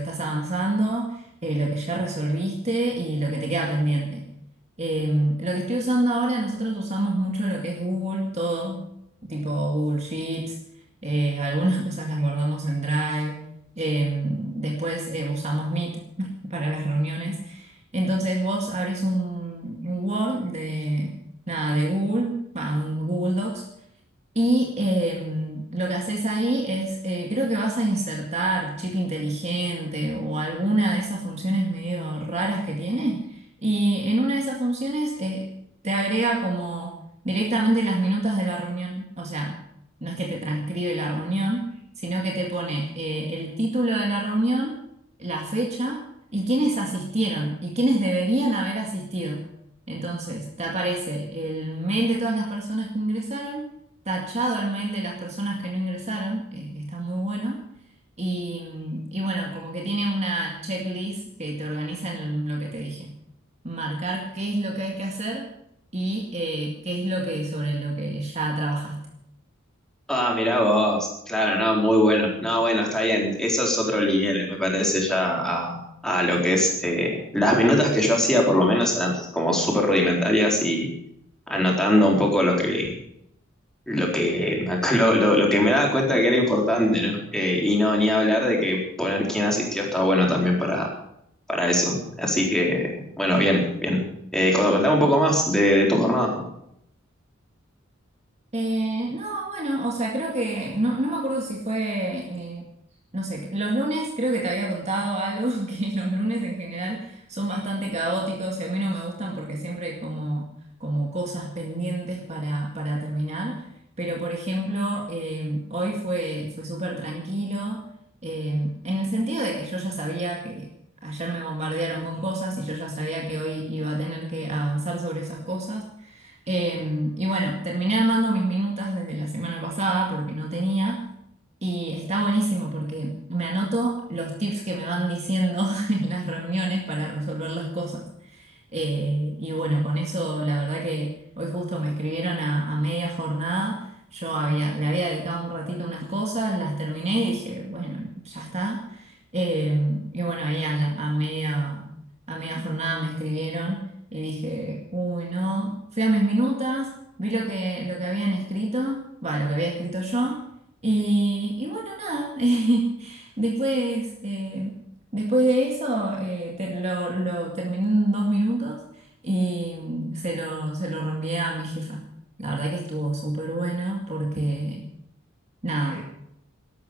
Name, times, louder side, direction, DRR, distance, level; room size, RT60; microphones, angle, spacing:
voice 1, 0.0-4.2 4.8-8.8 9.2-10.6 11.0-13.4 13.8-21.2 21.5-23.6 24.4-35.5 35.8-37.0 37.2-39.6 40.0-41.6 42.0-44.8 45.2-46.0 46.3-49.4 49.9-53.7 54.1-57.6 58.2-63.1 63.6-65.5 65.9-69.0 98.5-102.7 103.1-110.5 110.8-113.6 114.0-117.8 118.2-120.7 121.0-131.0 131.6-151.9 152.3-153.8 154.1-156.9 157.2-160.4 160.8-164.8 165.1-172.0 172.4-174.9 175.6-176.0, right 1 dB, 35° right, 0 dB, 2.1 m, -27 dB
voice 2, 70.1-75.8 76.0-80.9 81.5-82.9 83.9-90.9 91.5-94.0 94.3-96.3, left 1 dB, 5° left, -1 dB, 4.2 m, -21 dB
13.5 x 12.0 x 8.0 m, 0.75 s
head